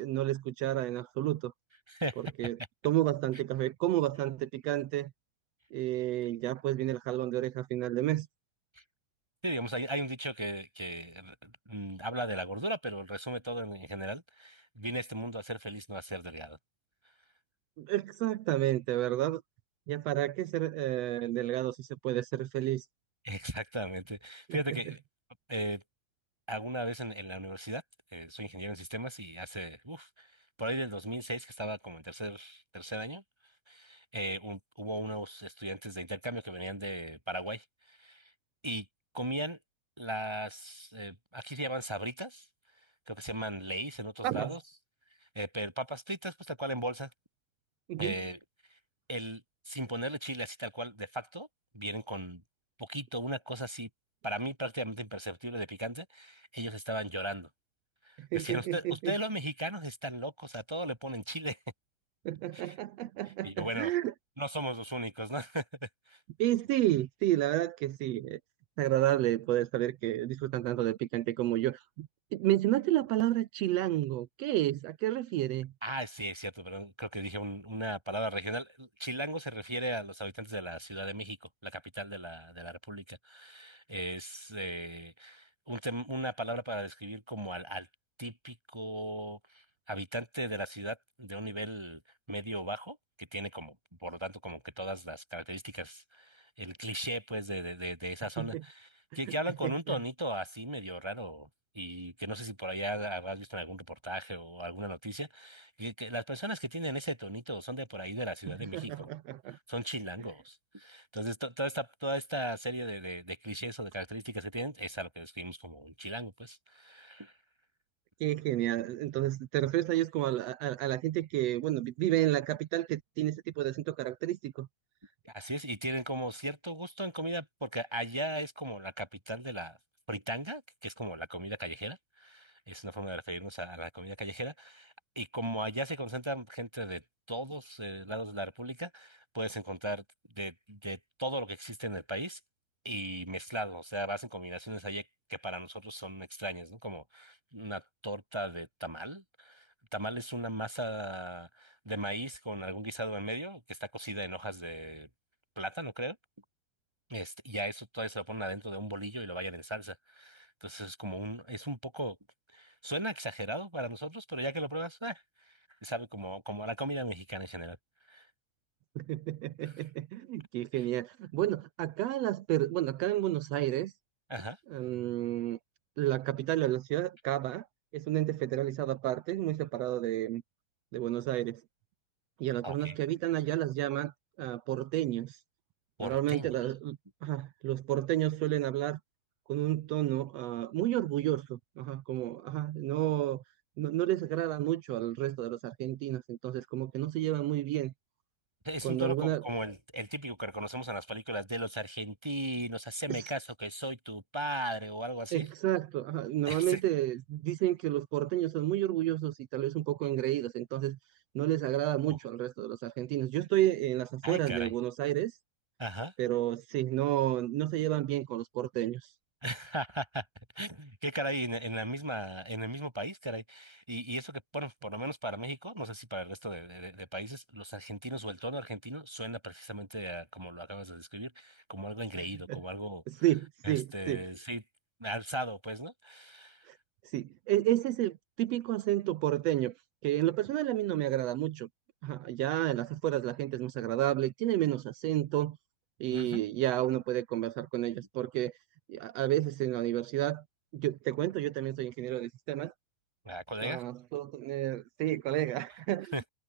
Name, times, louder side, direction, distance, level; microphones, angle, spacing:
voice 1, 0.0-1.5 2.4-2.6 2.8-5.1 5.7-8.3 17.8-19.4 19.9-22.8 24.5-24.6 44.2-44.5 47.9-48.1 58.2-59.1 62.2-64.1 66.4-68.4 68.8-75.7 98.4-98.6 99.6-99.9 108.5-109.6 118.2-124.7 169.0-173.9 174.7-175.6 176.0-177.7 177.9-180.4 180.9-181.6 182.4-184.1 184.4-185.4 186.0-189.0 189.5-193.4 193.8-197.9 198.8-199.4 203.1-203.2 205.3-211.0 211.3-215.3 216.2-219.1 232.5-232.6 233.1-234.2 236.7-236.8 237.1-239.7 240.0-241.7 242.0-245.6 246.0-248.5 248.9-250.4 250.7-252.7 253.6-256.3, right 14 dB, 80° right, 1.5 m, -31 dB
voice 2, 1.9-2.2 9.4-16.6 23.2-25.0 25.5-25.8 26.5-27.8 28.1-30.3 30.6-33.2 33.7-38.2 38.6-38.9 39.1-39.6 40.0-42.5 43.1-44.6 45.3-47.1 48.0-48.4 49.1-51.5 51.7-52.4 52.8-53.9 54.2-57.5 58.1-61.6 62.5-62.7 63.4-63.9 64.4-66.2 75.8-87.9 88.2-92.0 92.3-93.8 94.0-98.9 99.1-101.5 101.7-109.1 109.5-117.3 125.2-129.8 130.1-137.0 137.3-140.0 140.4-142.4 142.8-149.7 149.9-155.1 155.6-156.2 157.1-162.2 162.5-165.2 165.8-167.8 168.1-168.3 169.6-169.7 170.7-170.8 174.3-174.6 182.6-182.9 186.0-186.5 198.6-205.5 206.4-206.8 214.2-214.7 215.8-216.1 219.4-220.2 220.6-233.0 233.6-234.6 235.0-236.6 246.1-246.4 253.2-253.8 256.1-256.2, right 1 dB, 5° right, 5.9 m, -37 dB
omnidirectional pair, 4.0 m